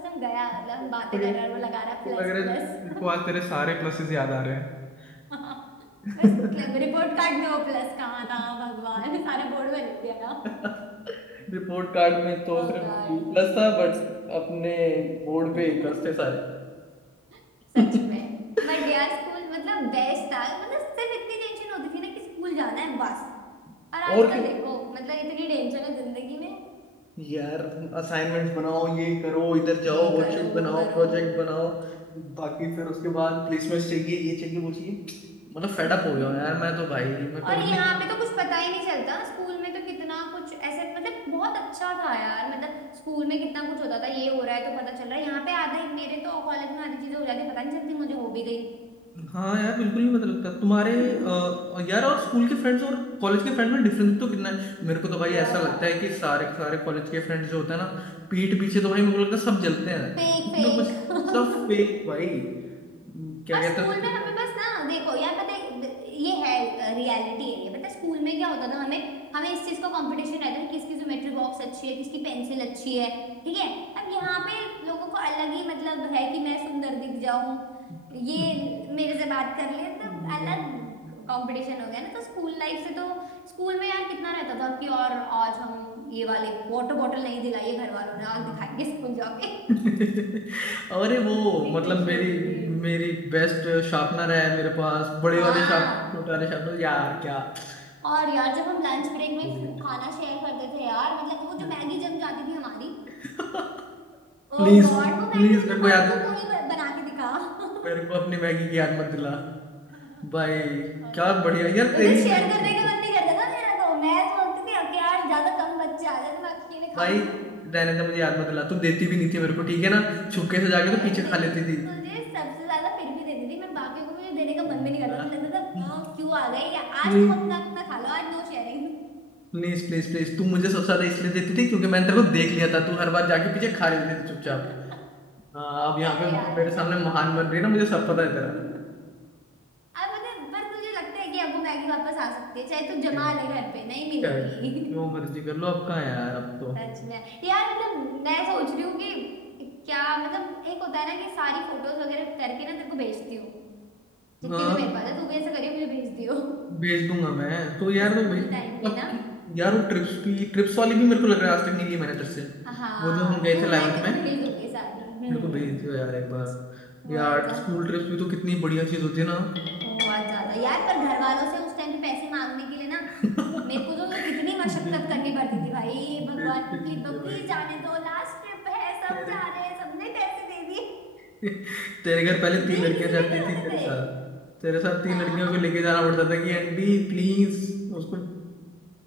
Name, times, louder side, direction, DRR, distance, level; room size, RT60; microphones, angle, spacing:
voice 1, 0.0-2.6 2.9-3.0 5.3-5.6 6.1-6.3 6.5-10.4 12.5-13.3 15.5-15.9 17.3-17.4 17.7-18.2 18.6-23.2 23.9-26.6 29.9-31.2 35.8-36.4 37.4-42.7 43.1-48.6 50.9-51.3 55.3-55.8 60.2-61.6 63.5-69.0 69.3-73.1 73.4-77.6 78.1-83.2 83.6-89.5 91.6-92.8 95.3-96.1 98.0-102.9 104.5-107.9 109.9-110.2 111.0-111.4 111.9-117.4 119.3-119.5 120.9-121.4 121.8-128.9 132.6-132.7 134.4-134.7 136.0-136.9 138.1-138.2 138.5-138.8 139.9-144.9 146.7-149.3 149.9-153.5 154.4-156.5 158.3-159.1 162.6-165.8 167.0-167.6 169.8-173.1 173.6-180.8 182.6-184.1 185.1-185.4 186.5-186.6, right 2 dB, 55° right, 4 dB, 0.8 m, -28 dB
voice 2, 2.0-2.5 3.0-4.7 6.0-6.5 10.4-10.8 11.1-14.0 14.3-16.4 17.8-18.1 18.6-18.9 24.1-24.4 27.2-31.8 32.2-35.2 35.5-37.8 49.2-60.1 60.6-60.9 61.3-62.5 63.1-63.7 64.2-64.3 77.9-78.0 78.4-78.5 80.0-80.7 88.3-88.7 89.7-97.9 99.4-99.7 101.6-101.7 103.1-103.7 104.6-104.9 105.3-106.1 107.8-109.4 110.2-112.7 117.0-117.3 117.6-121.9 125.1-125.3 125.7-125.8 127.0-127.4 129.5-134.7 135.5-138.6 144.2-144.5 144.9-146.8 154.4-154.8 156.7-159.2 159.5-164.2 165.3-169.5 173.1-173.7 174.1-175.2 175.5-175.7 176.4-177.4 179.1-179.4 181.4-184.1 184.6-188.2, left 1 dB, 5° left, 2 dB, 0.4 m, -24 dB
sound 1, 169.5-171.5, left 5 dB, 50° left, 0.6 m, -30 dB
11.0 x 4.2 x 4.1 m, 1.5 s
head